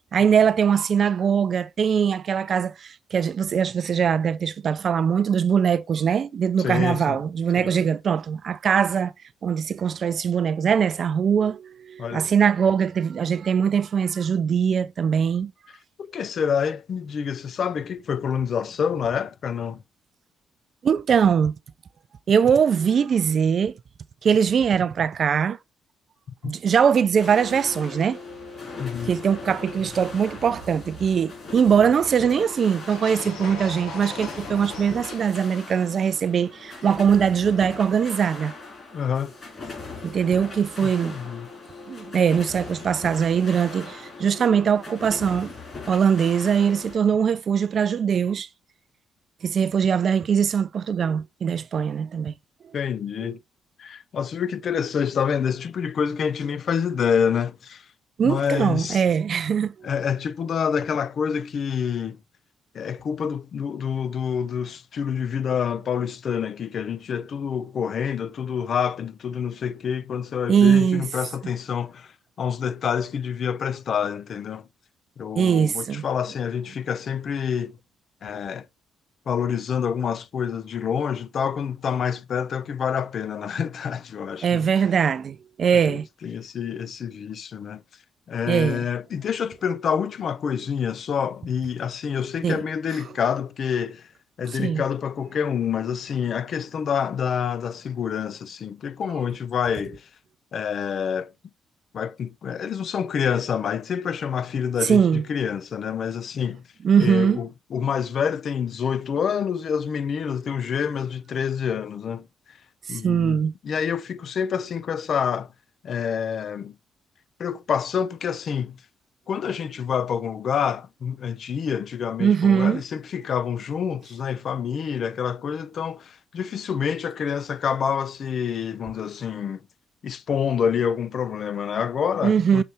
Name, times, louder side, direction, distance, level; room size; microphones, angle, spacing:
voice 1, 0.1-9.1 9.4-15.5 20.8-21.5 22.3-23.8 24.2-25.6 26.4-28.2 29.1-38.5 40.0-41.2 41.9-45.5 45.9-48.5 49.4-52.3 58.2-59.7 70.5-71.0 75.4-76.0 84.4-86.1 88.5-88.8 92.4-92.6 94.6-94.8 104.8-105.2 106.8-107.4 112.9-113.5 122.2-122.8 132.2-132.6, right 7 dB, 50° right, 0.5 m, -21 dB
voice 2, 6.6-7.2 7.6-7.7 12.0-12.3 16.0-19.8 26.4-26.5 28.8-29.1 38.9-39.3 40.8-41.5 52.7-53.4 53.8-57.9 58.2-59.0 59.8-62.2 62.7-74.7 75.2-77.8 78.2-78.7 79.3-84.7 85.7-87.8 88.3-94.1 94.4-100.1 100.5-101.3 101.9-106.6 107.0-112.6 112.9-113.4 113.6-115.5 115.8-116.8 117.4-118.8 119.3-129.6 130.0-132.6, left 7 dB, 55° left, 0.4 m, -27 dB
sound 1, 27.1-46.9, left 3 dB, 40° left, 3.5 m, -39 dB
sound 2, 29.7-31.5 32.8-35.3, left 3 dB, 85° left, 2.3 m, -39 dB
6.8 x 3.3 x 4.3 m
cardioid pair, 90°, 0 cm